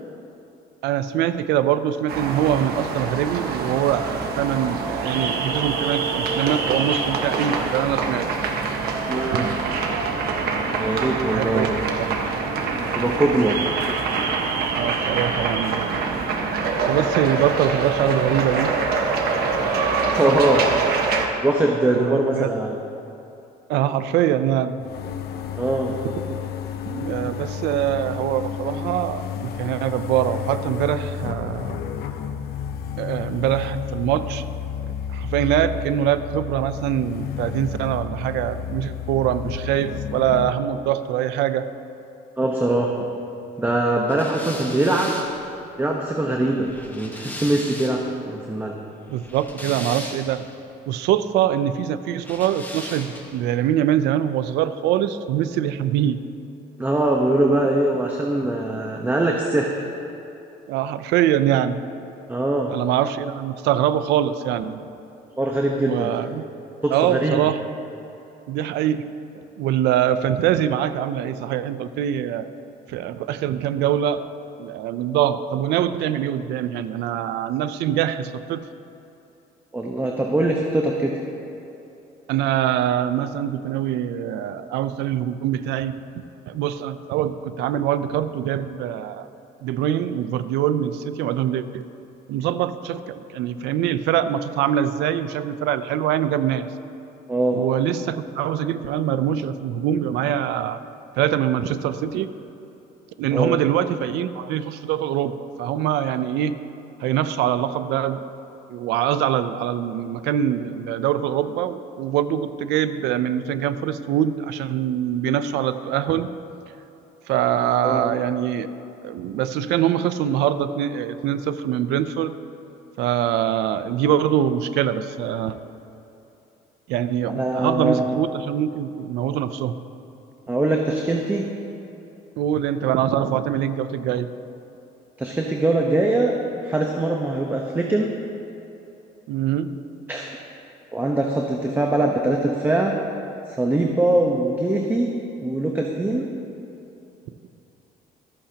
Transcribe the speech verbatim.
انا سمعت كده برضو، سمعت ان هو من اصل مغربي وهو فعلا يعني بيلتزم كمان مسلمات وهو مسلم تقريبا، ده انا سمعت. مم. يا ريت والله تبقى قدوة. اه بصراحة يعني بس يبطل ما تبقاش عنده غريبة دي. اه واخد دمار مثلا. اه حرفيا يعني. اه آه، بس آه، هو بصراحة إمكانية جبارة. وحتى امبارح آه، امبارح في الماتش حرفيا لعب كأنه لاعب خبرة مثلا ثلاثين سنة ولا حاجة، مش كورة مش خايف ولا همه الضغط ولا أي حاجة. اه بصراحة ده امبارح اصلا كان بيلعب بيلعب بثقة غريبة، يعني تحس ميسي بيلعب في الملعب. بالظبط كده، معرفش إيه ده. والصدفة إن في في صورة اتنشرت لامين يامال زمان وهو صغير خالص وميسي بيحميه. اه بيقولوا بقى ايه وعشان آه، نقل لك السحر. آه، حرفيا يعني. أنا اه معرفش إيه ده، أنا مستغربه خالص يعني. حوار غريب و جدا، صدفة اه غريبة. بصراحة دي حقيقة. والفانتازي معاك عاملة ايه صحيح؟ انت قلت لي في في اخر كام جولة من ضغط. طب وناوي تعمل ايه قدام؟ يعني انا عن نفسي مجهز خطتي. والله طب قول لي خطتك كده. انا مثلا كنت ناوي عاوز اخلي الهجوم بتاعي. بص انا في الاول كنت عامل وايلد كارد وجايب دي بروين وفارديول من السيتي وادون ديفيد، مظبط شاف ك- يعني فاهمني الفرق ماتشاتها عامله ازاي وشايف الفرق الحلوه يعني وجاب ناس. اه ولسه كنت عاوز اجيب كمان مرموش في الهجوم، يبقى معايا ثلاثه من مانشستر سيتي، لان هم اه دلوقتي فايقين وعايزين يخشوا دوري اوروبا، فهم يعني ايه هينافسوا على اللقب ده، وقصدي على على المكان دوري في اوروبا. وبرضه كنت جايب من نوتنجهام فورست وود عشان بينافسوا على التاهل. ف اه يعني بس مشكلة ان هم خسروا النهارده اتنين صفر من برينتفورد، فدي برضه مشكلة. بس آه، يعني هفضل ماسك انا فوت عشان ممكن يموتوا نفسهم. هقول لك تشكيلتي. قول انت بقى، انا عاوز اعرف هو هتعمل ايه الجولة الجاية. تشكيلتي الجولة الجاية: حارس مرمى هيبقى فليكن، مهم. وعندك خط الدفاع بلعب بثلاثة دفاع: صليبا وجيهي ولوكاس دين.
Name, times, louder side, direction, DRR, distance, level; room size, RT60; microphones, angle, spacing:
voice 1, 0.8-8.3 9.3-9.5 11.3-12.2 14.7-16.1 16.9-18.8 21.9-22.5 23.7-24.8 26.1-26.4 26.8-31.9 33.0-34.4 35.1-41.7 49.1-50.5 50.9-56.2 59.7-59.9 60.7-61.8 62.7-64.9 65.8-66.4 66.9-67.6 68.5-69.1 69.6-72.5 72.9-74.2 74.6-78.7 82.3-89.3 89.6-91.9 92.3-96.7 97.5-100.8 101.1-102.3 103.2-106.6 107.0-108.2 108.7-116.3 117.3-118.7 119.0-122.4 123.0-125.6 126.9-129.8 132.4-134.3 139.3-139.7, right 11 dB, 85° right, 13 dB, 0.6 m, -23 dB
sound 1, 2.1-21.3, right 4 dB, 65° right, 1.4 m, -25 dB
voice 2, 9.1-9.5 10.8-11.8 12.1-12.2 12.9-13.6 20.0-20.7 21.4-22.8 25.5-26.0 42.4-42.9 43.6-45.1 45.8-48.8 56.8-59.8 62.3-62.7 65.4-66.1 66.8-67.4 79.7-81.1 97.3-97.6 103.3-103.6 117.8-118.1 127.4-128.0 130.5-131.5 135.2-136.3 136.6-138.1 140.1-140.3 140.9-142.9 143.6-145.1 145.4-146.3, right 2 dB, 10° right, 0 dB, 1.0 m, -22 dB
sound 2, 24.8-40.5, left 8 dB, 70° left, 0.8 m, -31 dB
sound 3, 44.1-48.2 49.1-50.5 52.2-53.5, left 1 dB, 10° left, 1.6 m, -37 dB
26.0 x 8.8 x 2.9 m, 2.9 s
cardioid pair, 110°, 17 cm